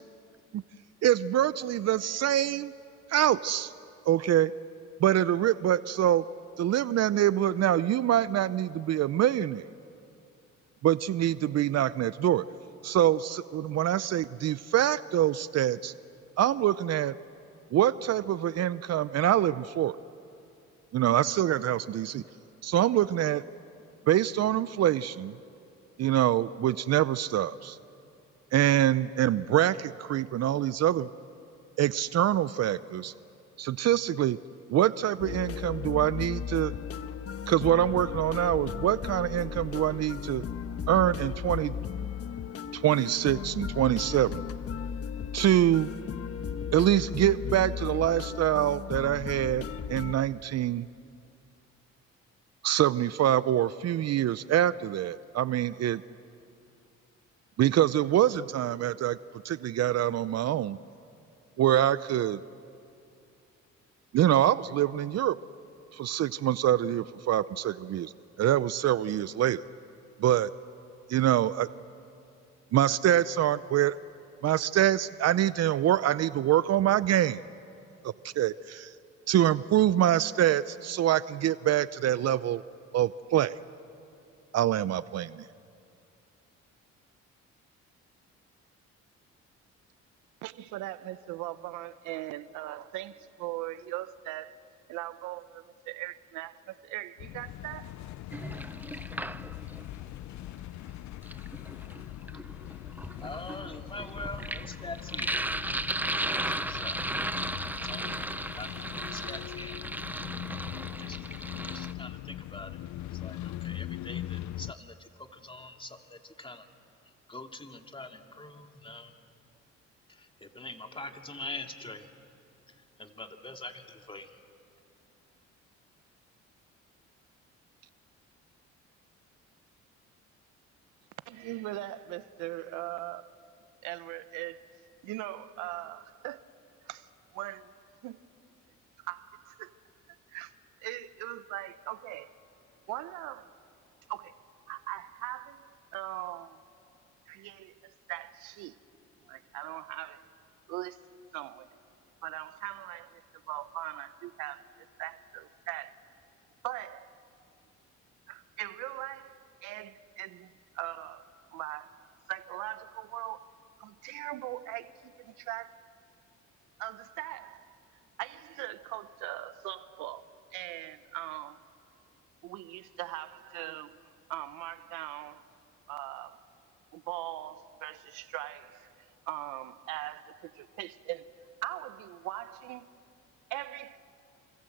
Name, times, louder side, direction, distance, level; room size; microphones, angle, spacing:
voice 1, 1.0-2.7 3.1-3.7 4.1-4.5 5.0-6.2 6.6-9.7 10.8-12.5 12.8-15.9 16.4-17.1 17.7-20.0 20.9-22.2 22.6-23.4 24.1-25.4 26.0-27.8 28.5-31.1 31.8-33.1 33.6-34.4 34.7-36.7 37.5-40.4 40.9-41.7 42.7-44.4 45.3-45.9 46.7-50.9 52.6-56.0 57.6-59.2 59.4-60.8 61.6-62.4 64.1-65.4 65.9-68.1 68.4-69.6 70.2-70.5 71.1-71.7 72.7-74.0 74.4-77.4 78.0-78.9 79.3-82.6 82.9-83.6 84.5-85.4, right 12 dB, 60° right, 0.6 m, -25 dB
sound 1, 35.2-50.1, left 7 dB, 50° left, 1.3 m, -36 dB
voice 2, 90.4-94.6 94.9-98.0 131.3-133.3 133.8-134.6 135.0-136.4 136.8-137.7 138.0-138.2 139.0-139.7 140.1-140.5 140.8-142.3 142.9-143.6 144.1-144.4 144.7-146.6 147.3-148.8 149.3-150.3 150.7-151.0 151.3-151.8 152.2-153.2 153.5-156.0 156.6-157.1 158.3-162.0 162.3-163.5 163.8-165.8 166.8-167.8 168.2-171.6 172.4-175.5 175.9-176.4 176.9-182.9 183.5-184.0, right 16 dB, 90° right, 0.8 m, -40 dB
sound 2, 97.2-114.7, left 14 dB, 70° left, 0.6 m, -41 dB
Sink (filling or washing), 98.3-99.8 101.0-111.9, right 1 dB, 5° right, 0.6 m, -35 dB
voice 3, 103.2-105.4 106.1-107.0 107.8-108.3 108.6-108.7 108.9-109.7 111.0-112.8 113.1-116.7 117.3-119.1 120.1-122.1 122.7-124.4, left 2 dB, 15° left, 2.4 m, -44 dB
28.0 x 26.0 x 7.8 m
supercardioid pair, 75°, 30 cm